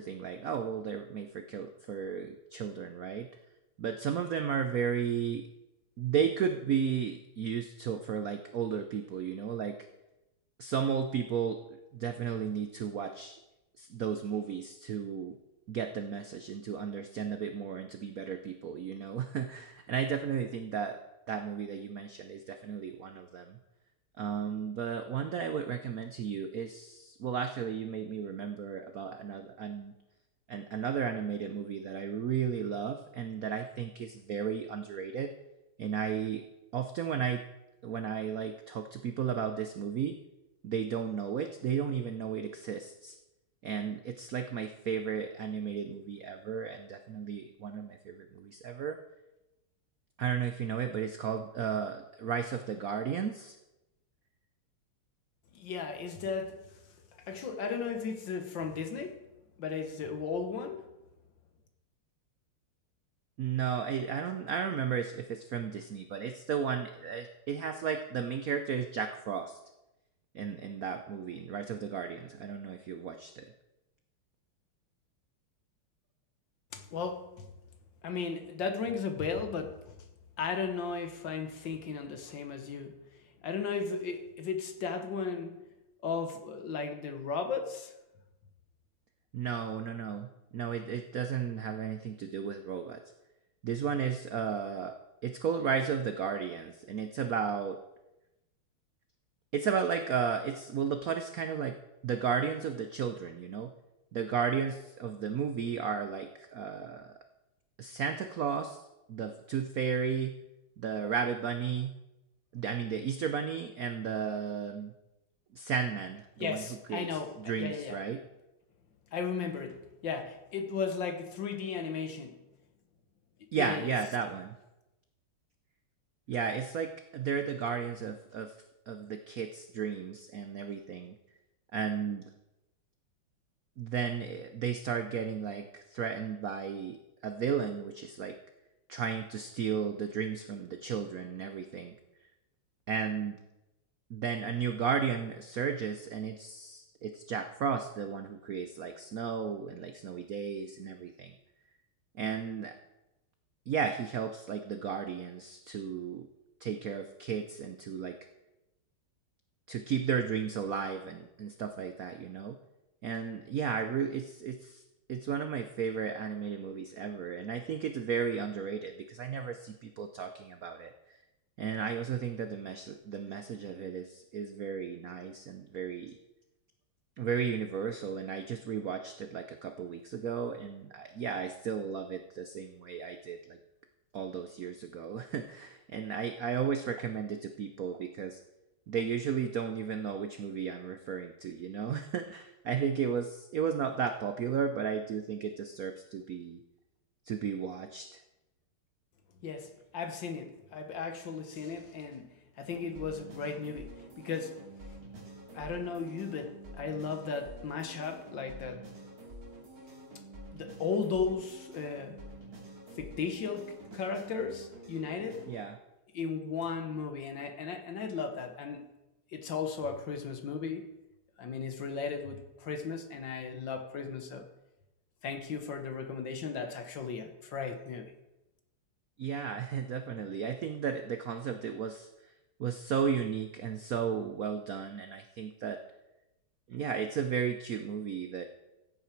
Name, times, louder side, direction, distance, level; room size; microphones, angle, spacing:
voice 1, 0.0-3.3 3.8-5.5 6.0-9.9 10.6-11.6 11.9-13.4 13.8-15.4 15.7-21.0 21.3-23.6 24.2-29.9 30.5-35.3 35.8-36.4 36.7-37.4 37.8-40.2 40.6-43.2 43.6-49.0 50.2-53.6 63.4-69.6 70.3-73.5 89.3-93.0 93.6-94.9 95.2-97.8 99.5-101.8 102.0-103.7 104.1-107.1 107.8-108.8 109.1-110.4 110.8-111.9 112.5-114.9 115.5-116.6 116.9-118.2 123.5-124.5 126.3-128.5 128.9-131.2 131.7-132.3 133.8-138.3 138.9-142.0 142.9-143.4 144.1-151.3 152.1-152.7 153.7-156.3 156.6-158.2 159.7-162.6 163.0-164.8 165.1-171.2 171.6-176.2 177.2-183.6 184.1-188.4 188.9-196.6 197.3-198.2 215.5-215.8 229.2-232.1 232.6-235.8 236.7-238.4, right 7 dB, 80° right, 0.7 m, -34 dB
voice 2, 55.5-56.7 57.2-59.2 59.6-60.9 76.7-77.5 78.0-79.8 80.4-83.1 83.4-85.6 86.0-87.9 116.4-118.0 119.1-122.4 123.6-124.0 199.4-204.6 205.5-208.9 210.5-212.3 213.0-215.5 216.1-218.9 219.3-220.9 221.4-224.5 225.2-228.1, left 5 dB, 60° left, 1.7 m, -36 dB
sound 1, 202.7-215.6, right 1 dB, 40° right, 3.3 m, -48 dB
15.0 x 8.4 x 4.5 m
omnidirectional pair, 2.4 m